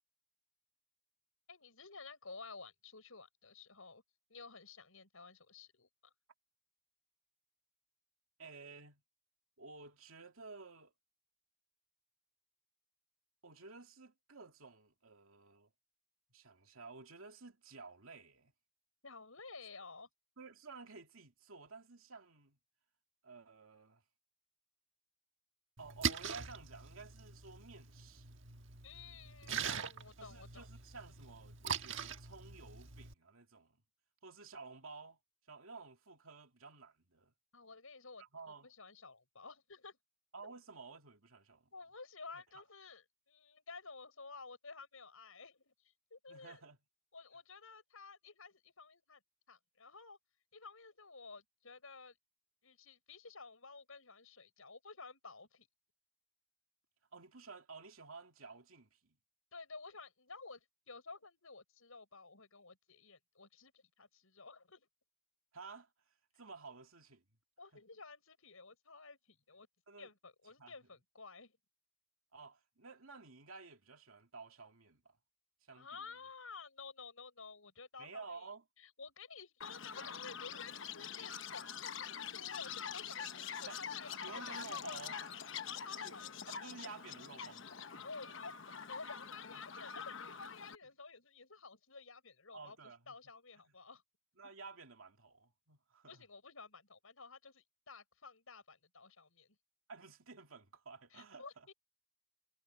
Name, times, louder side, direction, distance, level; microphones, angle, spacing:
voice 1, 1.5-4.0 4.3-5.9 19.0-20.1 28.8-30.7 37.5-40.0 41.7-45.7 46.1-46.6 47.1-49.2 49.5-50.2 50.5-52.2 52.6-55.7 59.5-64.9 67.6-69.7 70.0-71.6 75.7-78.5 78.8-84.1 84.5-85.0 85.7-86.3 86.6-87.0 88.0-88.5 88.9-92.8 93.1-94.0 96.1-99.6 101.1-101.7, left 4 dB, 80° left, 6.3 m, -52 dB
voice 2, 8.4-9.0 9.6-10.9 13.4-15.7 16.3-18.5 20.4-22.6 23.2-24.0 25.8-28.4 30.2-33.8 34.2-35.2 35.5-37.3 38.3-38.7 40.3-41.7 42.3-42.4 46.3-46.8 57.1-59.0 65.5-65.9 66.4-67.2 69.9-70.1 70.6-70.7 72.3-75.2 75.7-76.2 78.0-78.6 83.2-83.3 83.6-83.8 84.2-85.2 86.0-86.2 86.5-88.0 92.5-93.1 93.6-93.7 94.4-96.2 99.9-101.7, right 4 dB, 80° right, 2.5 m, -53 dB
Splash splatter, 25.8-33.1, right 6 dB, 60° right, 1.5 m, -42 dB
Chirp tweet, 79.6-90.8, left 7 dB, 65° left, 1.0 m, -45 dB
head